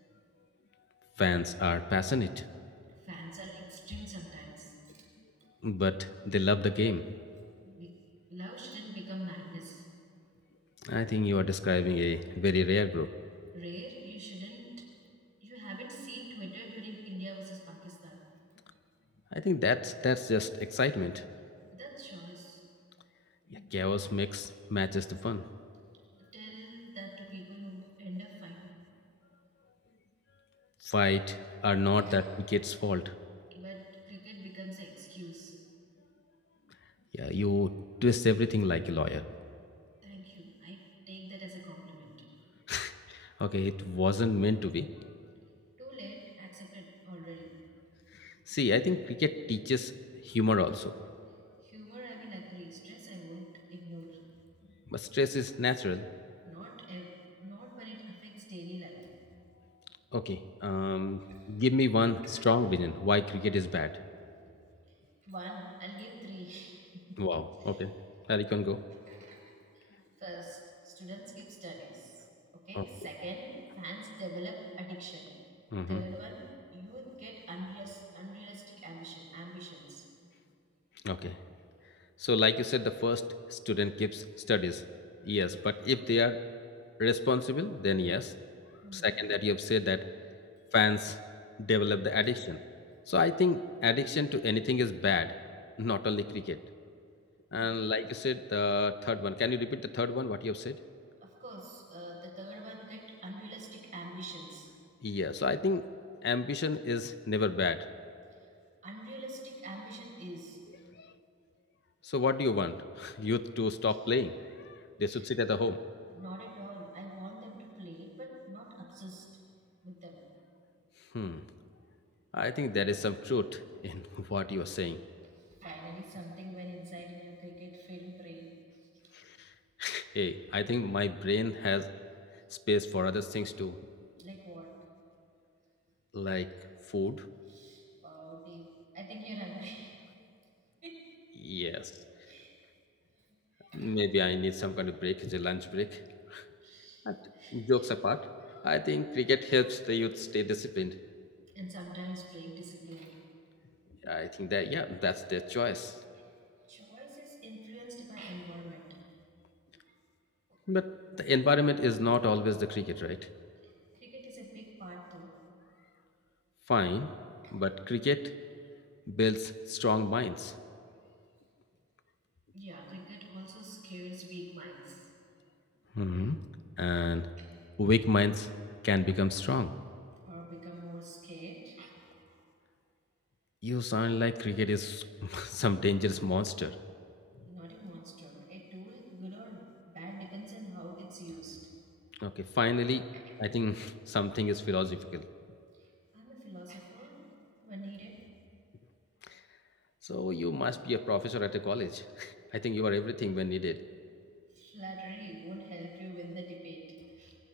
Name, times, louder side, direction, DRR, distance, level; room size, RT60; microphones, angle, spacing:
voice 1, 1.2-2.4 5.6-7.1 10.8-13.1 19.3-21.3 23.5-25.4 30.8-31.4 31.6-32.2 32.5-33.1 37.1-37.7 38.0-39.2 42.7-44.9 48.2-49.9 50.2-50.9 54.9-56.0 60.1-61.2 61.5-63.9 67.2-67.9 68.3-68.8 72.7-72.9 75.7-76.0 81.0-81.4 82.2-84.8 85.3-86.4 87.0-88.3 88.9-90.0 90.7-91.2 91.6-92.6 93.1-95.3 95.8-96.6 97.5-100.8 105.0-105.9 106.2-107.9 111.0-111.1 112.0-114.3 115.0-115.8 121.1-121.4 122.3-125.0 129.8-131.9 132.7-133.8 136.1-136.5 136.9-137.2 141.4-141.9 143.7-146.0 146.3-146.4 147.1-147.2 147.5-148.3 148.6-151.0 154.0-155.9 160.7-160.9 161.2-163.2 166.7-167.1 167.5-168.3 169.1-170.5 175.9-176.4 176.8-177.3 177.8-178.5 178.8-179.7 183.6-186.8 192.2-193.0 193.4-195.2 200.1-203.8, left 3 dB, 55° left, 12 dB, 0.6 m, -30 dB
voice 2, 3.0-5.1 7.6-7.9 8.3-9.9 13.5-14.9 15.4-18.2 21.7-22.6 26.2-28.8 32.0-32.2 33.5-35.6 40.0-42.1 42.8-42.9 45.8-47.5 51.6-54.2 56.4-59.1 61.2-61.6 62.3-62.5 64.1-67.2 67.6-67.9 69.0-75.3 75.9-80.0 81.7-81.8 85.5-85.7 88.8-89.2 92.2-92.3 97.5-97.9 101.2-104.7 108.3-108.5 108.8-110.6 113.9-114.0 115.1-115.3 116.1-119.3 119.8-120.2 125.3-129.2 134.2-134.7 137.5-140.0 140.8-141.0 141.5-142.6 143.1-144.0 146.6-147.1 147.3-147.9 151.5-153.1 156.1-156.3 156.6-158.9 159.7-160.0 163.6-165.3 167.4-167.6 172.5-175.1 177.4-177.5 180.2-182.4 187.5-191.7 193.1-193.3 195.7-198.5 204.5-207.4, right 1 dB, 40° right, -1 dB, 4.8 m, -46 dB
27.0 x 22.5 x 4.9 m, 2.4 s
head